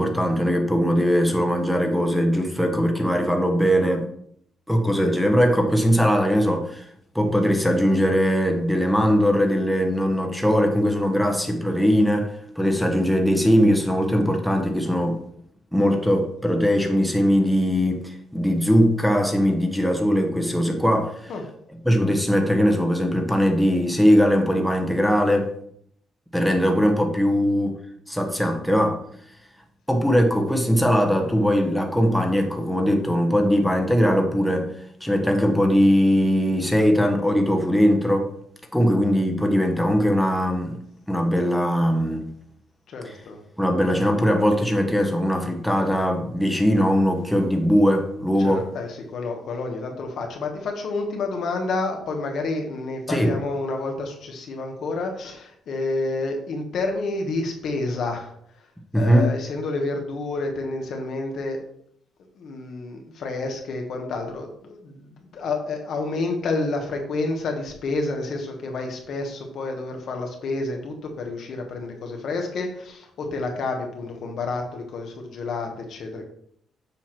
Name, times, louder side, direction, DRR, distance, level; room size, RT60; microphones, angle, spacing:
voice 1, 0.0-4.1 4.7-6.9 7.1-15.2 15.7-21.3 21.8-25.5 26.3-27.7 28.1-29.0 29.9-34.7 35.0-38.3 38.7-40.8 41.1-42.3 43.0-43.1 43.6-48.7 53.1-53.4 58.9-59.3, equal, ahead, 2 dB, 1.1 m, -20 dB
voice 2, 42.9-43.4 48.4-58.3 58.9-61.6 62.4-76.3, left 3 dB, 65° left, 2 dB, 1.5 m, -29 dB
7.4 x 2.9 x 5.9 m, 0.68 s
cardioid pair, 90°, 0 cm